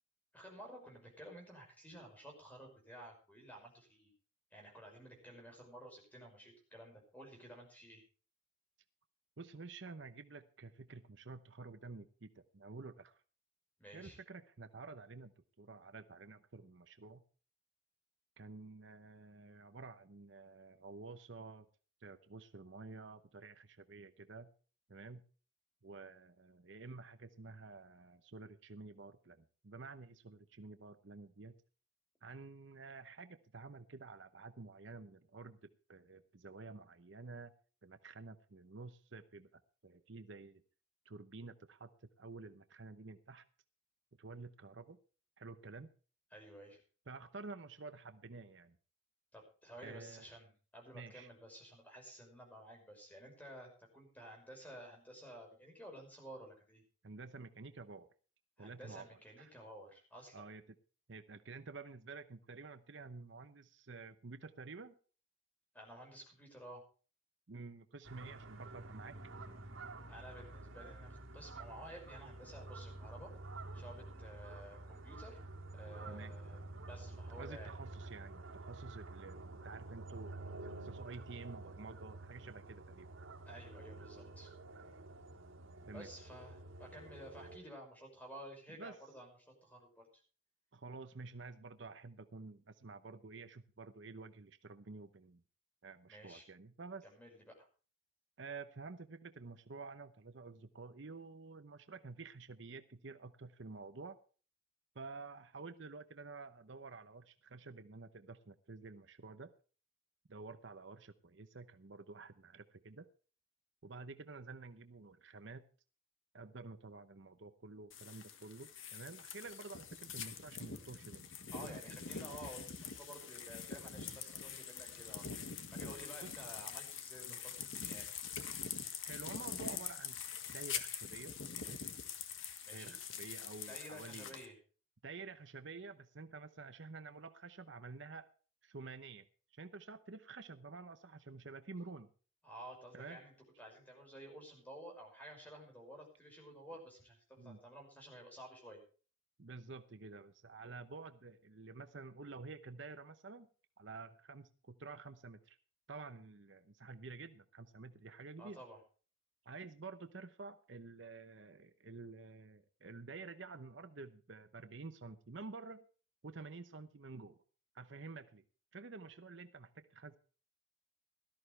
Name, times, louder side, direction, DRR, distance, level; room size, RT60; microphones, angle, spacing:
voice 1, 0.3-4.1 4.5-8.0 13.8-14.2 46.3-46.8 49.3-50.5 50.7-56.8 58.6-60.4 65.7-66.8 70.1-73.3 73.7-75.4 75.7-76.6 76.9-77.7 83.5-84.5 85.9-90.2 96.1-96.4 97.0-97.7 121.5-125.3 125.7-128.1 132.6-133.0 133.7-134.6 142.4-148.8 158.4-158.8, right 1 dB, 10° left, 1 dB, 5.8 m, -53 dB
voice 2, 9.4-13.2 13.9-15.3 15.6-17.2 18.4-21.7 22.0-24.5 24.9-25.2 25.8-31.6 32.2-37.5 37.8-40.6 41.1-43.4 44.2-45.0 45.4-45.9 47.1-48.8 49.8-50.3 50.9-51.3 57.0-58.1 58.6-59.1 59.4-59.5 60.3-60.6 61.1-65.0 67.5-69.2 76.1-76.3 77.4-80.3 80.7-83.1 85.9-86.1 88.7-89.0 90.7-95.4 95.8-97.1 98.4-104.2 104.9-109.5 110.3-113.1 113.8-115.7 116.3-121.3 121.6-121.8 126.2-126.4 127.2-127.4 129.0-130.2 130.5-131.8 132.7-134.4 135.0-138.3 138.6-139.2 139.5-142.1 142.9-143.2 147.4-147.6 149.4-153.5 153.8-155.6 155.9-158.6 159.4-165.8 166.2-167.4 167.7-168.4 168.7-170.2, right 3 dB, 65° right, 10 dB, 0.8 m, -50 dB
Ben Shewmaker - Griffey Park Bird n' Plane, 68.0-87.6, right 2 dB, 85° right, 3.3 m, -50 dB
sound 1, 117.9-134.5, left 7 dB, 75° left, 1.7 m, -45 dB
17.5 x 13.5 x 3.3 m, 0.38 s
head